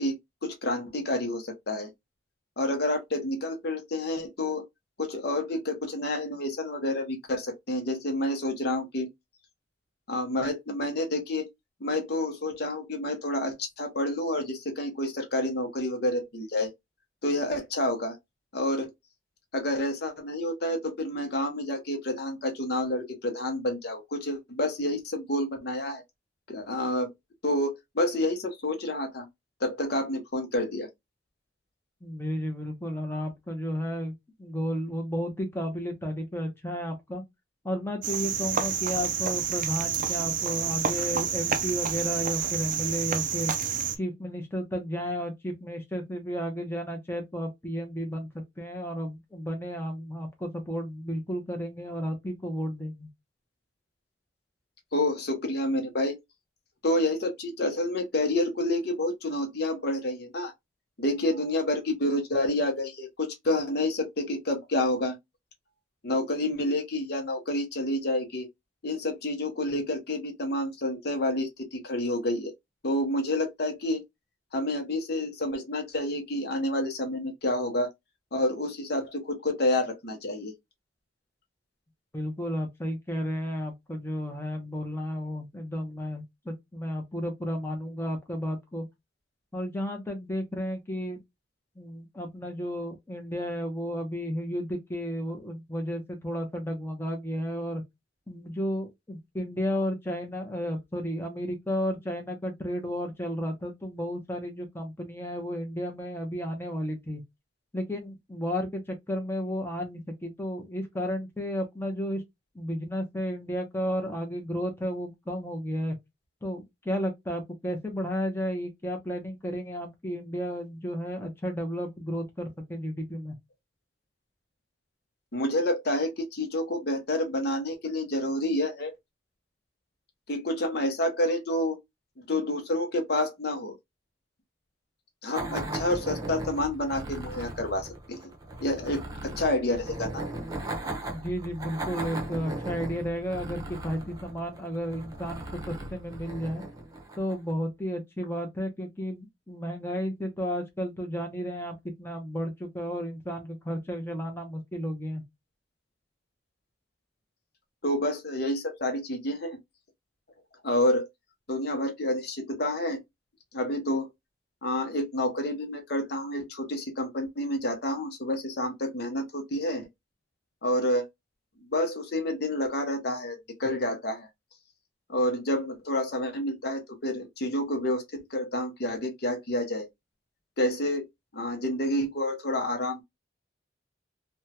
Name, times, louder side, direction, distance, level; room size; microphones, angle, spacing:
voice 1, 0.0-1.9 2.6-4.6 5.0-9.1 10.1-11.5 11.8-16.7 17.2-18.2 18.5-18.9 19.5-26.0 26.5-27.1 27.4-29.3 29.6-30.9 54.9-56.2 56.8-60.5 61.0-65.2 66.0-68.5 68.8-72.5 72.8-74.0 74.5-77.9 78.3-80.5 125.3-128.9 130.3-131.8 132.2-133.7 135.2-138.2 138.6-140.3 157.8-159.6 160.6-161.1 161.5-163.0 163.5-164.1 164.6-169.9 170.6-171.0 171.6-174.3 175.1-178.0 178.3-179.9 180.6-181.1 181.3-183.0, left 1 dB, 60° left, 0.8 m, -29 dB
voice 2, 32.0-34.1 34.4-37.2 37.6-43.5 44.0-48.3 48.6-53.1 82.1-88.9 89.5-91.2 91.8-97.8 98.3-107.2 107.7-112.2 112.5-115.9 116.4-123.4 135.5-135.8 141.1-146.6 147.2-155.2, equal, 15° left, 0.7 m, -33 dB
Cricket, 38.0-44.0, right 7 dB, 45° right, 0.4 m, -29 dB
sound 1, 135.3-147.5, right 1 dB, 20° right, 0.8 m, -37 dB
3.4 x 2.2 x 2.8 m
head